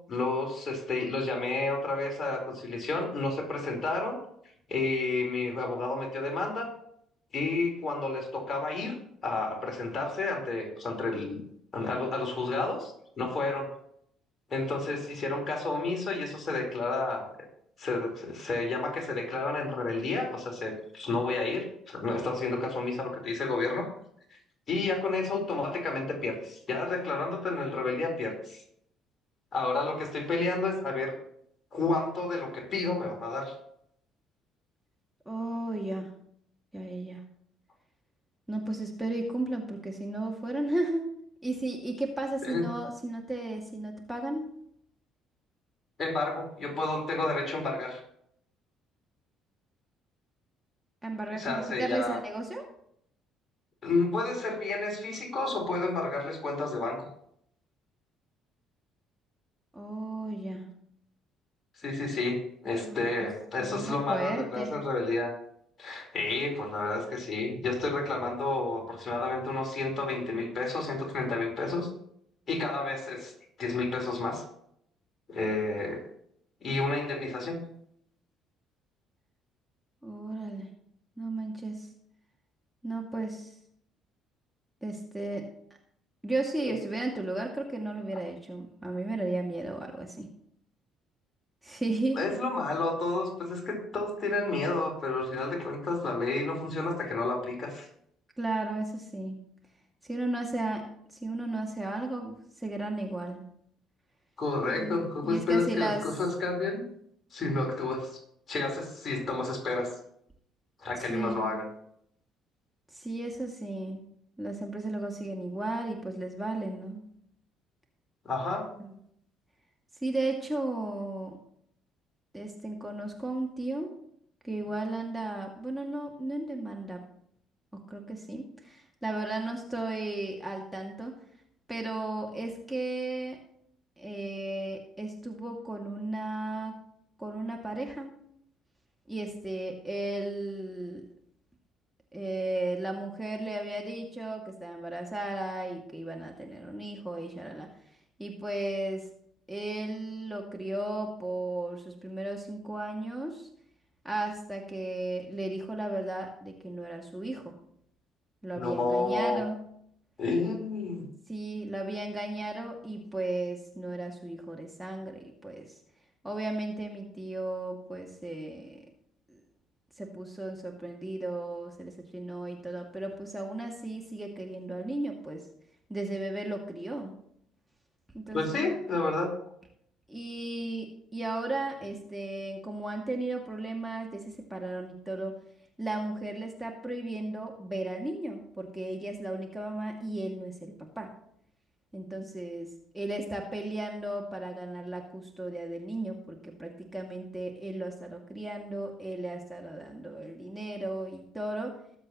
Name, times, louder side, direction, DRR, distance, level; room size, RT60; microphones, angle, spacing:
voice 1, 0.1-4.2 4.7-6.7 7.3-11.4 11.7-13.7 14.5-17.3 17.8-23.9 24.3-24.4 24.7-28.6 29.5-31.1 31.7-33.5 42.4-42.7 46.0-48.0 51.3-52.2 53.8-57.1 61.8-65.3 65.8-71.9 72.5-73.3 73.6-74.4 75.3-76.0 76.6-77.6 86.7-86.8 92.2-97.9 104.4-106.9 107.3-108.2 108.5-109.9 110.8-111.7 118.2-118.7 158.6-159.4 160.2-161.0 178.3-179.3, left 3 dB, 40° left, 2 dB, 4.2 m, -31 dB
voice 2, 35.3-36.1 36.7-37.2 38.5-41.1 41.4-44.6 51.0-52.7 59.7-60.7 62.7-63.2 63.6-64.8 80.0-80.7 81.2-81.9 82.8-83.5 84.8-85.5 86.2-90.3 91.6-92.3 98.4-99.4 100.1-103.4 104.7-106.1 111.0-111.6 112.9-114.0 114.4-117.1 118.8-118.9 120.0-121.4 122.3-124.0 124.4-127.0 127.7-131.2 131.7-133.4 134.0-136.8 137.2-138.1 139.1-141.1 142.1-147.7 148.2-149.1 149.5-153.5 154.0-157.6 158.4-159.6 161.3-165.8 166.2-168.9 169.3-169.4 170.0-175.5 175.9-177.1 178.1-178.7 180.1-185.4 185.8-191.1 191.9-201.8, right 2 dB, 5° right, 0 dB, 2.3 m, -35 dB
21.5 x 7.8 x 3.1 m, 0.69 s
figure-of-eight pair, 50°, 0 cm